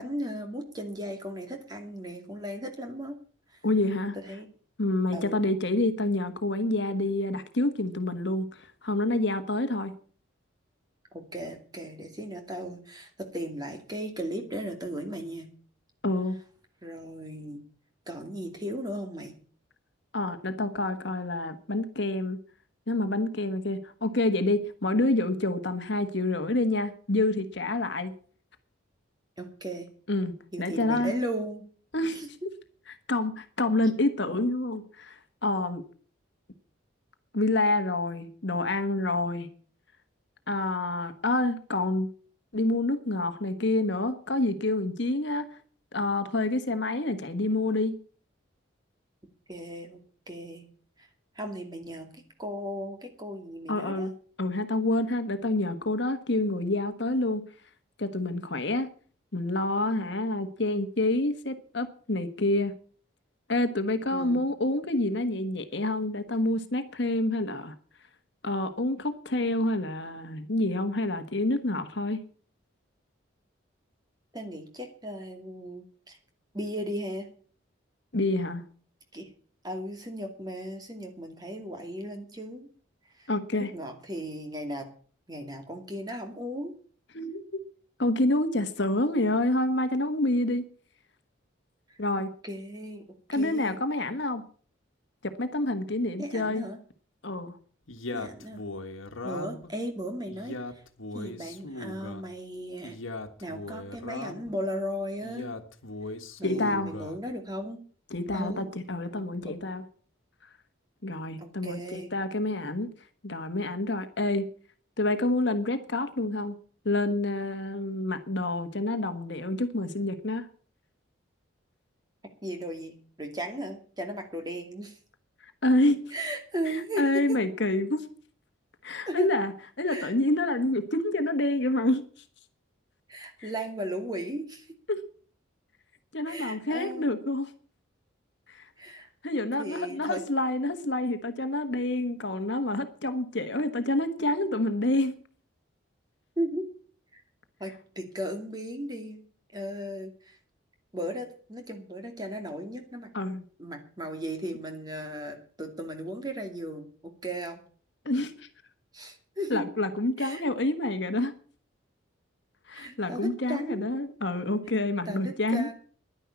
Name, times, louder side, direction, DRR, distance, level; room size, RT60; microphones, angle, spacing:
voice 1, 0.0-3.2 3.5-3.6 4.1-4.5 5.1-5.4 11.1-15.5 16.8-17.6 18.1-19.3 29.4-29.9 30.5-31.6 32.1-32.3 49.5-50.7 51.0-51.1 51.4-54.1 64.1-64.4 74.3-76.2 76.5-77.3 79.1-79.3 79.6-82.7 83.2-84.9 85.3-86.7 91.9-92.0 92.4-93.0 93.3-93.8 96.2-96.8 98.1-98.6 99.2-100.8 101.1-103.0 103.4-105.5 106.4-107.8 108.3-108.7 109.1-109.6 111.4-112.1 122.4-125.0 126.1-127.4 129.1-129.3 129.9-130.1 133.1-134.7 136.3-137.1 138.8-139.1 139.5-140.2 146.4-146.7 147.1-147.2 147.6-149.2 149.5-150.4 150.9-153.1 153.6-157.6 158.9-159.6 160.2-160.4 162.7-164.0 165.1-165.7, equal, 20° right, 5 dB, 2.4 m, -36 dB
voice 2, 3.6-4.2 4.8-9.9 16.0-16.4 20.1-22.4 22.9-28.1 30.1-31.1 31.9-32.2 33.1-35.1 35.4-35.8 37.3-39.5 40.5-42.1 42.5-45.5 45.9-47.9 53.7-54.1 54.4-57.4 58.0-58.9 59.3-62.7 63.5-67.7 68.4-72.2 78.1-78.6 83.3-83.7 87.1-87.4 88.0-90.7 92.0-92.3 93.3-94.4 95.2-96.6 97.2-97.6 106.4-106.9 108.1-109.8 111.0-112.9 113.2-114.5 115.0-116.6 116.8-120.5 125.6-126.1 126.7-128.0 128.8-129.5 129.8-132.1 133.4-133.5 134.9-135.0 136.1-137.5 138.5-138.6 139.2-145.2 153.1-153.4 158.0-158.5 159.5-161.3 162.7-165.7, left 2 dB, 55° left, 9 dB, 1.4 m, -28 dB
Male speech man speaking, 97.9-99.7 100.3-102.3 102.8-104.5 105.2-107.2, left 2 dB, 75° left, 1.6 m, -39 dB
11.5 x 10.0 x 8.2 m, 0.43 s
head